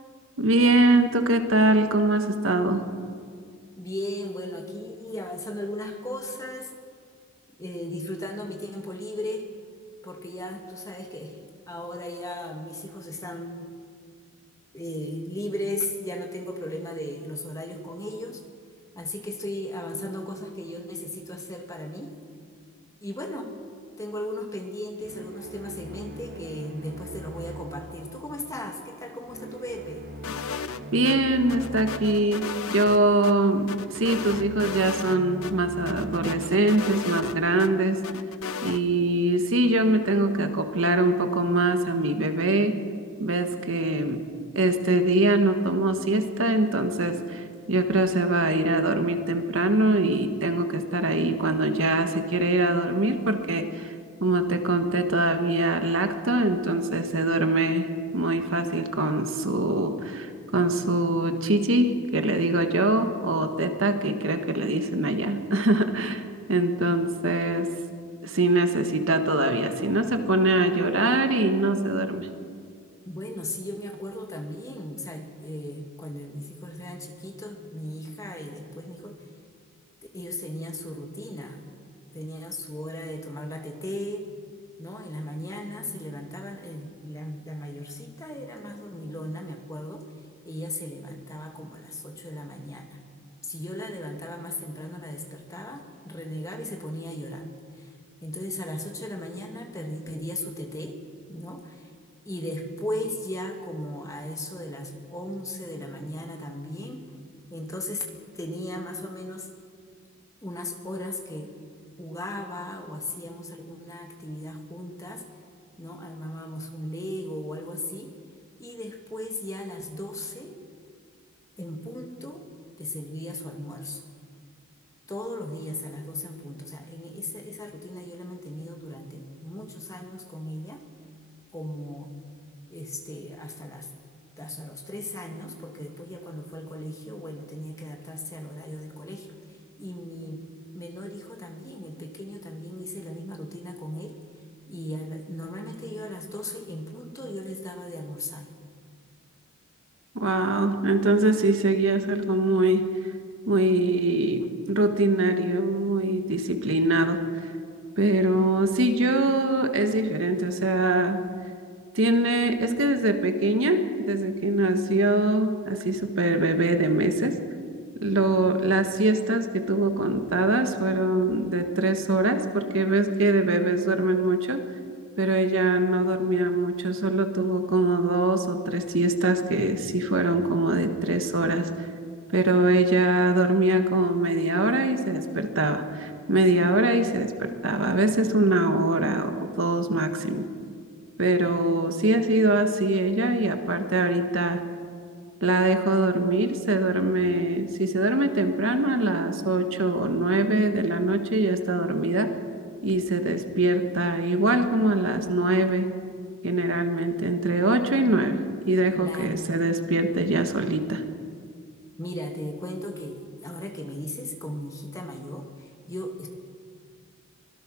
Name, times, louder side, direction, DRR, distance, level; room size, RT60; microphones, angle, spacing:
voice 1, 0.4-2.9 30.9-32.4 32.7-38.0 38.6-42.8 43.2-44.2 44.5-53.9 54.2-57.9 58.1-66.2 66.5-67.7 68.2-72.3 150.2-152.9 153.5-157.5 158.0-161.2 161.9-167.4 168.0-174.6 175.2-181.9 182.3-190.4 191.2-194.6 195.4-202.3 202.8-205.9 206.4-208.4 208.7-211.0, right 2 dB, 60° right, 7 dB, 1.4 m, -23 dB
voice 2, 3.8-6.7 7.6-9.5 10.0-11.4 11.7-13.6 14.7-18.4 19.0-22.1 23.0-23.6 24.0-30.1 73.1-79.3 80.1-81.7 82.1-84.3 84.8-90.1 90.5-93.0 93.4-97.5 97.7-97.9 98.2-101.0 101.3-101.9 102.3-107.1 107.5-108.1 108.3-109.5 110.4-111.5 112.0-115.3 115.8-118.1 118.6-120.6 121.6-122.5 122.8-124.0 125.1-130.8 131.5-132.1 132.7-133.9 134.4-140.5 140.7-144.2 144.7-148.5 208.9-209.5 212.0-216.3, left 1 dB, 15° left, 3 dB, 1.8 m, -36 dB
sound 1, 25.0-38.1, right 1 dB, 45° right, 1.7 m, -42 dB
sound 2, 30.2-31.2 31.5-33.3 33.7-35.2 35.4-35.5 35.9-37.7 38.0-38.8, left 5 dB, 70° left, 0.8 m, -34 dB
24.5 x 17.5 x 6.3 m, 2.1 s
head